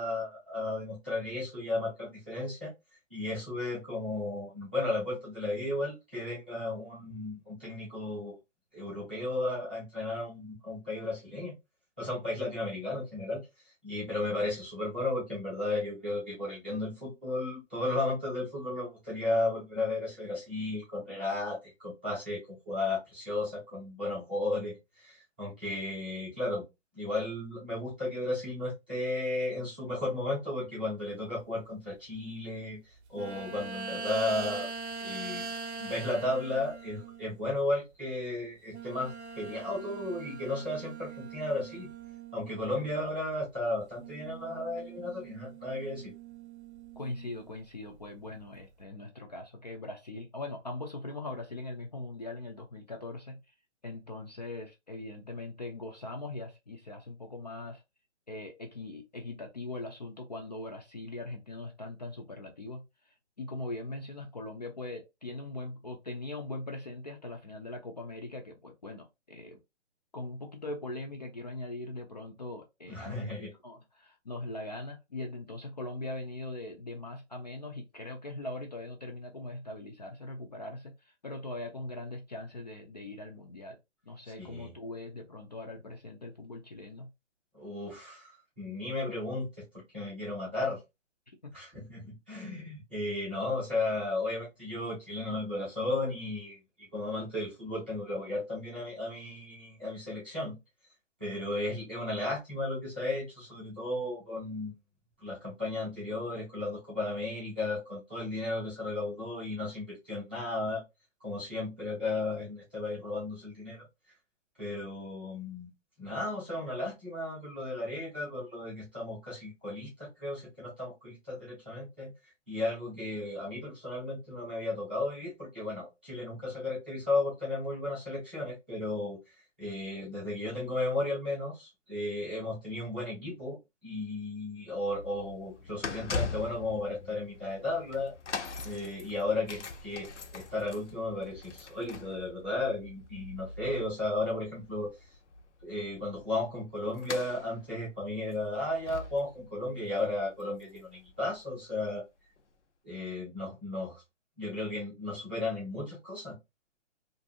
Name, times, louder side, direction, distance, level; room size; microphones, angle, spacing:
voice 1, 0.0-2.7 3.1-8.3 8.7-11.5 12.0-13.4 13.8-26.6 26.9-32.8 33.1-34.7 35.0-35.5 35.8-41.9 42.3-46.1 72.9-73.5 84.4-84.7 87.5-89.6 89.9-90.8 91.5-100.6 101.2-104.7 105.2-110.8 111.2-113.8 114.6-115.7 116.0-122.1 122.5-129.2 129.6-133.6 133.8-138.1 138.6-144.9 145.6-152.0 152.8-154.0 154.4-156.4, left 2 dB, 10° right, 0.5 m, -34 dB
sound 1, 33.1-37.4 38.7-43.0 44.0-47.5 48.0-48.1, right 4 dB, 70° right, 0.6 m, -42 dB
voice 2, 47.0-53.5 53.8-57.8 58.3-69.6 70.1-83.8 84.0-87.1 91.4-91.5, left 2 dB, 40° left, 0.4 m, -41 dB
sound 2, 134.7-151.7 152.4-152.5, left 4 dB, 85° left, 0.7 m, -42 dB
2.6 x 2.5 x 2.6 m
hypercardioid pair, 165°, 35 cm